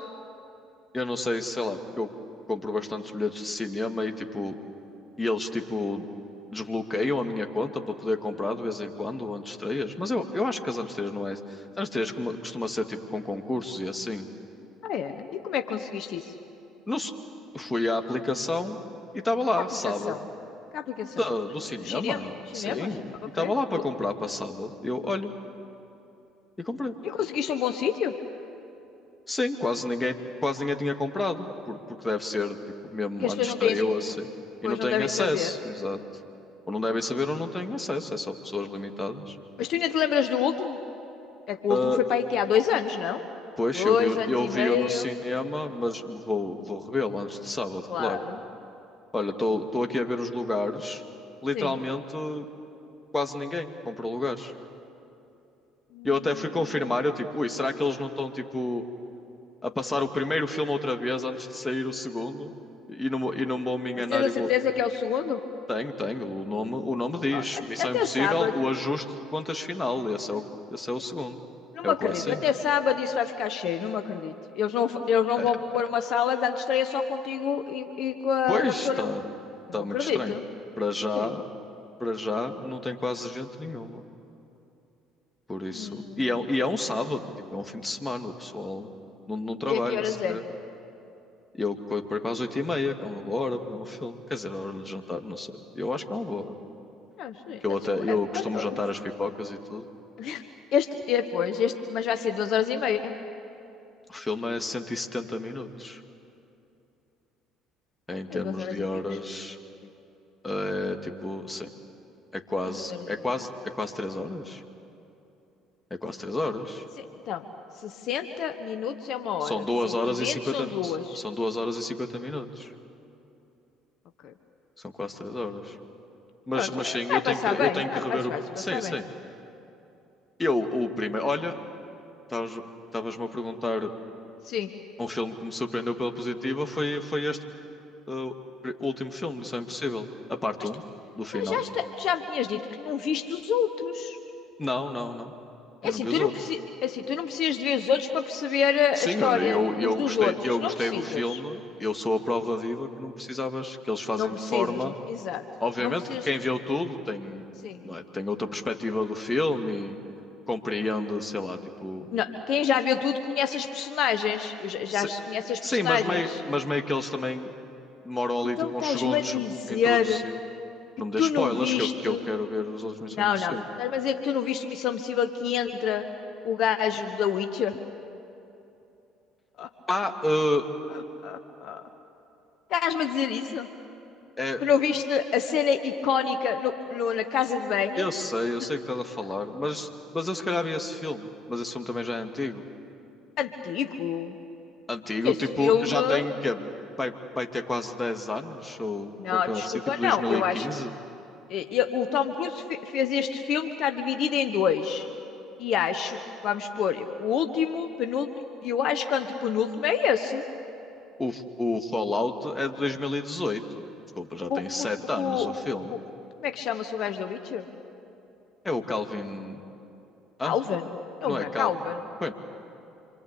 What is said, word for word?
Eu não sei, sei lá, eu compro bastantes bilhetes de cinema e tipo, e eles tipo desbloqueiam a minha conta para poder comprar de vez em quando antestreias, mas eu, eu acho que as antestreias não é. As antestreias costuma ser tipo com concursos e assim. Ah é? E como é que conseguiste isso? No, fui à aplicação e estava lá, sábado. Que aplicação? Do, do cinema. Cinema? Cinema? Sim, okay. E estava lá para comprar para sábado. Eu olho e comprei. E conseguiste um bom sítio? Sim, quase ninguém, quase ninguém tinha comprado, porque deve ser tipo, mesmo antes estreou assim. E não têm acesso, exato. Ou não devem saber ou não têm acesso, é só pessoas limitadas. Mas tu ainda te lembras do último? É que o último uh, foi para aí que há dois anos, não? Pois, dois eu, eu vi-o no cinema, mas vou, vou revê-lo antes de sábado, claro. claro. Olha, estou aqui a ver os lugares, literalmente Sim. quase ninguém comprou lugares. E eu até fui confirmar, eu tipo, ui, será que eles não estão tipo a passar o primeiro filme outra vez antes de sair o segundo? E não, e não vou me enganar. Tem a certeza vou... que é o segundo? Tenho, tenho. O nome, o nome diz. Ah, Missão Impossível, sábado. O ajuste de contas final. Esse é o, esse é o segundo. Não é me acredito. Assim. Até sábado isso vai ficar cheio, não me acredito. Eles não, eles não é. vão pôr uma sala de estreia só contigo e, e com a... Pois, está, está muito acredito. estranho. Para já, para já não tem quase gente nenhuma. Por isso... Hum. E, é, e é um sábado, tipo, é um fim de semana, o pessoal não, não trabalha. E a que horas é? Eu por para as oito e meia, que é uma hora para um filme. Quer dizer, a hora de jantar, não sei. Eu acho que é uma boa. Eu, até, eu costumo jantar as pipocas e tudo. Este, é, pois, este, mas vai ser duas horas e meia. O filme é cento e setenta minutos. Em termos de horas, é tipo, sim. É quase, é quase, é quase três horas. É quase três horas. Sim, então, sessenta minutos é uma hora. São duas horas e cinquenta minutos. São duas horas e cinquenta minutos. Ok. São quase três horas. Mas, mas sim, eu tenho, que, bem, eu tenho que rever o... Sim, bem. sim. Eu, o primeiro... Olha, estavas-me a perguntar... Sim. Um filme que me surpreendeu pela positiva foi, foi este uh, último filme, Missão Impossível. A parte um, do final. Já, está, já me tinhas dito que não viste os outros. Não, não, não. É assim, tu não preci... assim, tu não precisas de ver os outros para perceber a Sim, história eu, eu dos gostei, outros. Eu gostei do filme, eu sou a prova viva que não precisavas, que eles fazem não de forma... Exato. Obviamente que quem viu tudo tem, não é, tem outra perspectiva do filme e compreende, sei lá, tipo... Não, quem já viu tudo conhece as personagens, já, já se conhece as personagens. Sim, mas meio, mas meio que eles também demoram ali tipo, uns segundos introduzir. Não me dê spoilers, que eu, que eu quero ver os outros Missão não, Impossível. Não, não. Estás a dizer que tu não viste o Missão Impossível que entra o gajo da Witcher? Ah, uh... Estás-me a dizer isso? É... Tu não viste a cena icónica no, no, na casa de banho? Eu sei, eu sei o que estás a falar, mas, mas eu se calhar vi esse filme, mas esse filme também já é antigo. Antigo? Antigo, esse tipo, filme... já tem que Vai, vai ter quase dez anos? Ou não, desculpa, assim, tipo não, eu acho que o Tom Cruise fez este filme que está dividido em dois. E acho, vamos pôr, o último, penúltimo, e eu acho que o antepenúltimo é esse. O, o Fallout é de dois mil e dezoito. Desculpa, já o, tem sete anos o, o filme. O, como é que chama-se o gajo da Witcher? É o Calvin... Ah? Calvin? Não, não é Calvin. Calvin.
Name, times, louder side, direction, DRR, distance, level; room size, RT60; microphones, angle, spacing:
voice 1, 0.9-2.1 2.5-4.5 5.2-6.1 6.5-14.3 16.9-17.1 17.5-18.8 19.1-20.2 21.2-25.3 26.6-26.9 29.3-30.2 30.4-32.6 32.9-34.3 34.6-36.0 36.7-39.4 41.7-42.0 43.6-48.2 49.1-51.0 51.4-52.5 53.1-54.5 56.0-58.8 59.6-62.5 62.9-64.5 65.7-70.4 70.7-71.4 71.8-72.4 75.4-75.6 78.5-79.2 79.7-80.3 80.8-81.4 82.0-84.0 85.5-88.9 89.3-90.4 91.6-96.5 97.6-99.8 104.1-106.0 108.1-109.6 110.4-111.7 112.3-113.5 113.8-114.6 116.0-116.8 119.4-122.7 124.8-125.8 126.5-129.1 130.4-131.5 132.3-132.6 132.9-133.9 135.0-137.4 138.1-138.3 138.6-140.8 141.2-141.6 144.6-145.3 145.8-146.3 149.0-154.9 155.6-157.4 157.8-160.0 160.5-162.1 164.9-165.1 165.6-167.5 168.0-170.3 171.0-173.6 179.9-180.6 184.4-184.6 188.0-192.6 194.9-196.7 197.0-200.9 211.2-213.8 214.2-216.0 218.6-219.6 220.4-220.6 221.2-221.7 222.2-222.3, left 2 dB, 20° left, 4 dB, 2.5 m, -30 dB
voice 2, 14.8-16.3 19.8-20.2 20.7-21.2 21.8-22.2 22.5-22.9 23.4-23.8 27.0-28.1 33.2-33.8 34.6-35.5 39.6-40.8 41.5-43.2 43.7-45.1 47.9-48.4 51.5-51.7 55.9-56.1 64.1-65.4 67.3-67.4 67.8-68.5 71.7-79.1 79.9-80.4 81.2-81.4 85.7-86.2 89.7-90.4 97.2-97.6 97.9-98.8 100.2-100.4 100.7-103.1 108.1-108.8 112.6-113.1 117.2-117.4 117.8-119.6 120.1-121.2 124.2-124.3 126.5-128.4 128.7-128.9 134.4-134.7 140.6-140.7 141.3-144.2 145.8-151.4 154.2-155.4 155.8-156.3 157.6-157.8 162.1-166.4 168.6-170.2 171.2-172.2 173.1-176.0 176.4-177.8 179.6-179.7 181.2-181.8 182.7-183.7 184.6-188.1 193.4-194.4 195.2-196.2 199.2-200.7 201.5-205.1 205.6-208.3 208.6-210.4 214.5-214.9 215.2-215.5 216.4-217.7 220.4-220.8 221.2-222.0, left 8 dB, 60° left, 7 dB, 1.2 m, -27 dB
27.5 x 24.5 x 8.5 m, 2.8 s
hypercardioid pair, 60°, 0 cm